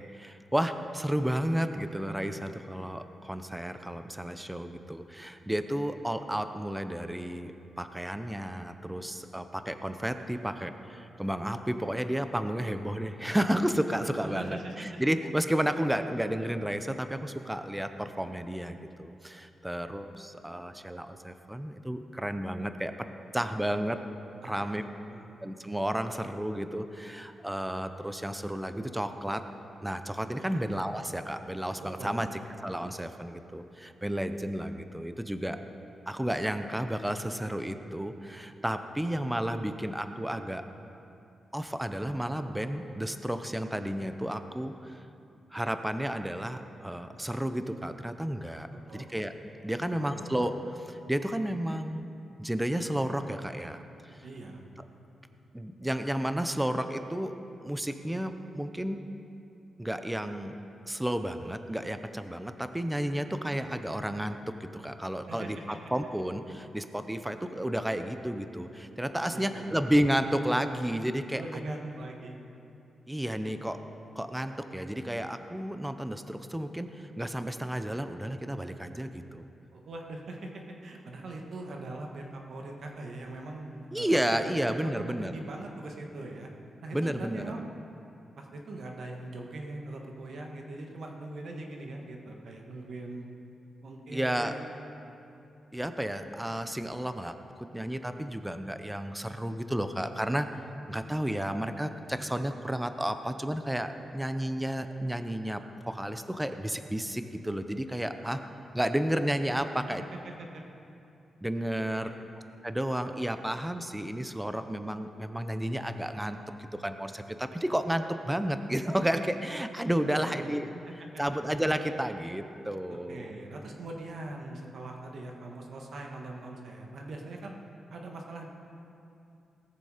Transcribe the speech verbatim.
Wah, seru banget gitu loh Raisa tuh kalau konser, kalau misalnya show gitu. Dia tuh all out mulai dari pakaiannya, terus, eee, pakai konveti, pakai kembang api, pokoknya dia panggungnya heboh deh. Aku suka suka banget. Jadi meskipun aku nggak nggak dengerin Raisa, tapi aku suka lihat perform-nya dia gitu. Terus, eee, Sheila on seven itu keren banget, kayak pecah banget, rame dan semua orang seru gitu. Eee, terus yang seru lagi tuh Coklat. Nah, Coklat ini kan band lawas ya, Kak, band lawas banget sama Cik Sheila on seven gitu, band legend lah gitu. Itu juga aku nggak nyangka bakal seseru itu, tapi yang malah bikin aku agak off adalah malah band The Strokes yang tadinya itu aku harapannya adalah, eee, seru gitu, Kak, ternyata enggak. Jadi kayak dia kan memang slow dia itu kan memang genrenya slow rock ya, Kak, ya. Iya. Yang yang mana slow rock itu musiknya mungkin nggak yang slow banget, nggak yang kenceng banget, tapi nyanyinya tuh kayak agak orang ngantuk gitu, Kak. Kalau kalau di platform pun, di Spotify tuh udah kayak gitu gitu. Ternyata aslinya lebih ngantuk lagi. Jadi kayak, Lebih "Aduh, ngantuk lagi. iya nih kok kok ngantuk ya?" Jadi kayak aku nonton The Strokes tuh mungkin nggak sampai setengah jalan, udahlah kita balik aja gitu. Waduh, padahal itu adalah band favorit Kakak ya, yang memang, Iya eee, iya, bener bener. tinggi banget tuh ke situ ya. Nah itu Bener berarti Abang, bener. pas itu nggak ada yang joget atau bergoyang gitu, jadi cuma nungguin aja gini kan gitu, kayak nungguin mungkin Ya ya apa ya, eee, sing along lah, ikut nyanyi tapi juga nggak yang seru gitu loh, Kak. Karena nggak tahu ya, mereka cek sound-nya kurang atau apa, cuman kayak nyanyinya nyanyinya vokalis tuh kayak bisik-bisik gitu loh. Jadi kayak, ah, nggak denger nyanyi apa, kayak denger musiknya doang. Iya paham sih ini slow rock memang memang nyanyinya agak ngantuk gitu kan konsepnya, tapi ini kok ngantuk banget gitu kan, kayak, aduh udahlah ini cabut ajalah kita gitu. Oke, nah terus kemudian setelah tadi ya kamu selesai nonton konser, nah biasanya kan ada masalah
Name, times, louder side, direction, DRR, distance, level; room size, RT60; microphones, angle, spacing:
voice 1, 0.1-22.9 23.3-24.0 24.4-24.8 25.4-29.4 29.8-32.3 32.6-35.6 36.1-40.6 41.5-45.0 45.5-48.7 48.9-49.3 49.6-50.5 50.8-52.1 52.4-54.2 55.5-57.3 57.6-59.0 59.8-60.6 60.9-71.6 73.1-73.8 74.2-79.4 83.9-85.3 86.9-87.4 94.1-94.5 95.7-100.5 100.9-105.6 105.9-108.4 108.7-110.0 111.4-112.1 112.6-120.7 121.2-123.3, right 1 dB, 5° right, 8 dB, 0.6 m, -32 dB
voice 2, 14.2-15.0 24.4-25.2 30.4-30.6 31.8-32.4 48.9-49.1 49.8-50.3 54.2-54.6 65.3-65.8 69.3-69.7 71.3-72.3 79.7-84.2 84.8-86.5 86.8-87.7 88.4-93.3 93.8-94.7 110.2-110.6 111.7-112.2 120.0-121.2 121.5-121.6 123.1-127.5 127.9-128.5, right 2 dB, 65° right, 1 dB, 1.6 m, -42 dB
19.0 x 6.8 x 5.0 m, 2.7 s
cardioid pair, 115°, 0 cm